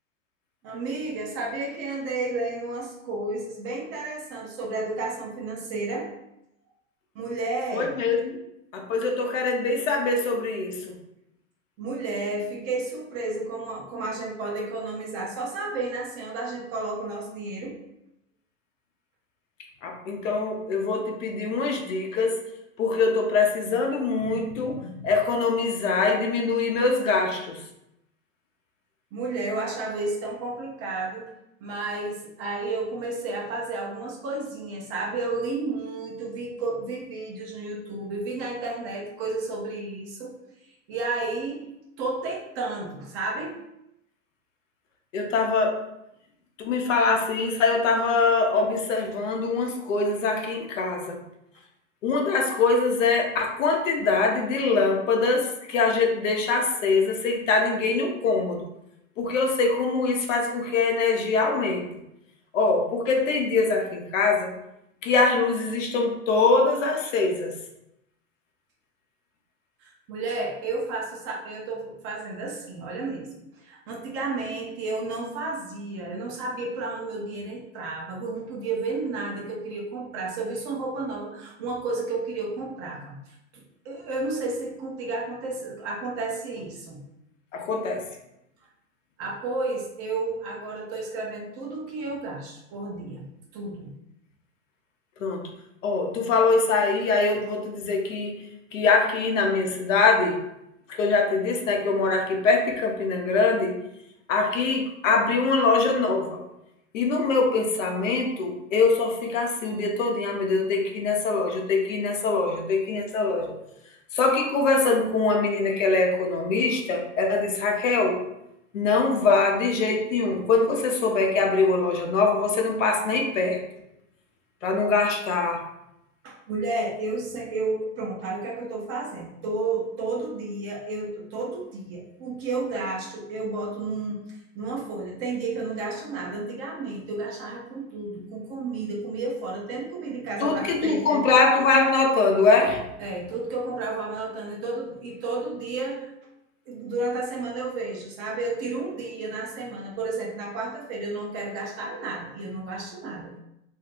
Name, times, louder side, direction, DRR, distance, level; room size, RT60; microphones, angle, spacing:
voice 1, 0.6-6.1 7.1-7.9 11.8-17.8 29.1-31.3 31.6-40.4 40.9-41.7 42.0-43.6 69.8-73.3 73.6-87.0 89.2-93.2 93.5-93.9 126.2-134.2 134.5-141.2 143.0-146.1 146.7-153.3, right 3 dB, 35° right, -1 dB, 0.8 m, -32 dB
voice 2, 7.7-8.4 8.7-11.0 19.8-22.4 22.8-27.6 45.1-45.8 46.6-51.2 52.0-58.6 59.2-61.8 62.5-64.5 65.0-67.5 87.5-88.0 95.2-95.4 95.8-98.4 98.7-100.4 100.9-103.7 104.3-106.4 106.9-113.5 114.1-118.2 118.7-123.6 124.6-125.6 140.4-142.8, left 4 dB, 65° left, 2 dB, 0.7 m, -23 dB
2.6 x 2.3 x 3.6 m, 0.84 s
hypercardioid pair, 110°, 41 cm